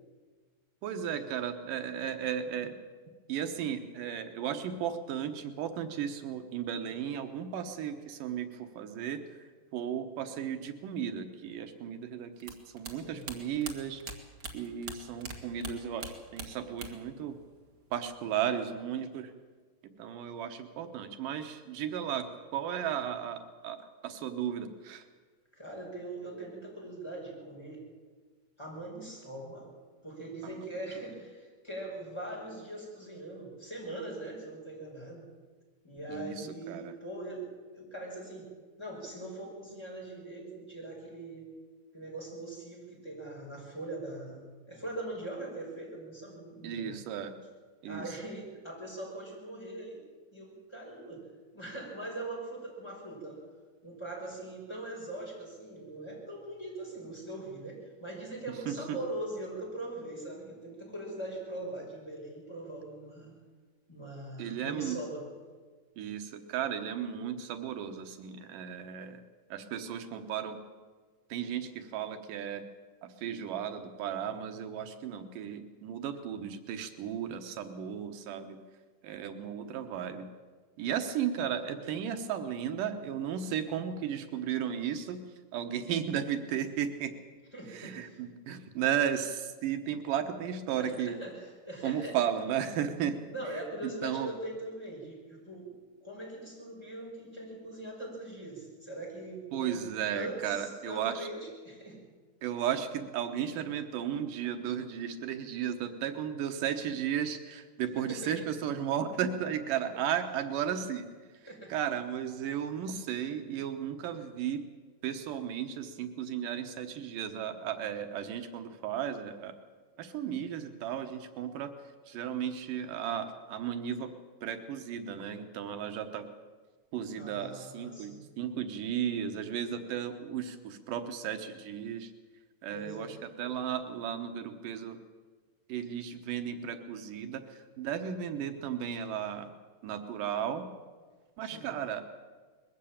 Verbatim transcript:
Pois é, cara. É, é, é, é- E assim, é, eu acho importante, importantíssimo em Belém, algum passeio que seu amigo for fazer, for o passeio de comida, que as comidas daqui são muitas comidas, e são comidas, eu acho que têm sabores muito particulares, únicos. Então eu acho importante. Mas diga lá, qual é a, a, a a sua dúvida? Cara, eu tenho, eu tenho muita curiosidade de comer a maniçoba, porque dizem que é, que é vários dias cozinhando, semanas, né? Se eu não estou enganado. E Isso, aí, cara. pô, eu- o cara disse assim, não, se não for cozinhada direito e tirar aquele, aquele negócio nocivo que tem na, na folha da... É folha da mandioca que é feita, não sou muito entendido. Isso, é. Isso. Aí a pessoa pode morrer e eu, caramba, mas é uma fruta, uma fruta, um prato assim tão exótico assim, não é tão bonito assim você ouvir, né? Mas dizem que é muito saboroso e eu nunca provei, sabe? Eu tenho muita curiosidade de provar, de Belém e provar uma, uma Ele é, mu- maniçoba. Isso, cara, ele é muito saboroso, assim. É, as pessoas comparam. Tem gente que fala que é a feijoada do Pará, mas eu acho que não, porque muda tudo, de textura, sabor, sabe? É uma outra vibe. E assim, cara, é, tem essa lenda, eu não sei como que descobriram isso. Alguém deve ter, né? Se tem placa, tem história que, como fala, né? Não, é a curiosidade que eu tenho Então, também, de tipo, como é que descobriram que tinha que cozinhar tantos dias? Será que pois é, cara, antes, eu acho. atualmente? Eu acho que alguém experimentou um dia, dois dias, três dias, até quando deu sete dias, depois de seis pessoas mortas, aí, cara, ah, agora sim. Cara, mas eu não sei e eu nunca vi pessoalmente assim cozinhar em sete dias. A, a, é, a gente quando faz, é, a- as famílias e tal, a gente compra geralmente a, a maniva pré-cozida, né? Então ela já está cozida há Ah, cinco, sim. cinco dias, às vezes até os, os próprios sete dias. É, Pois eu acho que é. até lá, lá no Ver o Peso eles vendem pré-cozida. Deve vender também ela natural. Mas, Uhum. cara.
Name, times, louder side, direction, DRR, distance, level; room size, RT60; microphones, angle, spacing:
voice 1, 0.8-2.8 3.3-14.0 14.5-17.4 17.9-19.3 20.0-25.1 30.4-30.5 36.1-37.0 46.6-47.3 47.8-48.1 58.7-59.0 64.4-65.0 66.0-69.2 69.5-70.6 71.3-72.6 73.0-78.6 79.0-80.3 80.8-85.2 85.5-87.1 87.7-91.2 91.8-93.2 94.0-94.3 99.5-101.3 102.4-111.1 111.7-114.7 115.0-119.6 120.0-121.7 122.1-124.1 124.4-126.3 126.9-132.1 132.6-135.0 135.7-139.5 139.8-140.7 141.4-142.0, right 9 dB, 85° right, 7 dB, 2.8 m, -35 dB
sound 1, 12.4-15.4 15.6-17.1 17.4-18.2, right 3 dB, 35° right, 2.0 m, -42 dB
voice 2, 13.0-13.4 25.6-27.8 28.6-29.7 30.0-35.3 35.8-38.5 38.8-41.5 41.9-47.0 47.8-50.0 50.3-51.2 51.5-53.4 53.8-63.3 63.9-65.2 87.5-88.2 90.8-91.4 91.7-92.2 93.3-99.9 100.1-102.0 108.0-108.4 111.5-111.7 127.1-128.3 132.7-133.2 141.4-141.7, right 1 dB, 5° left, -3 dB, 5.9 m, -41 dB
21.0 x 15.0 x 8.8 m, 1.5 s
omnidirectional pair, 3.7 m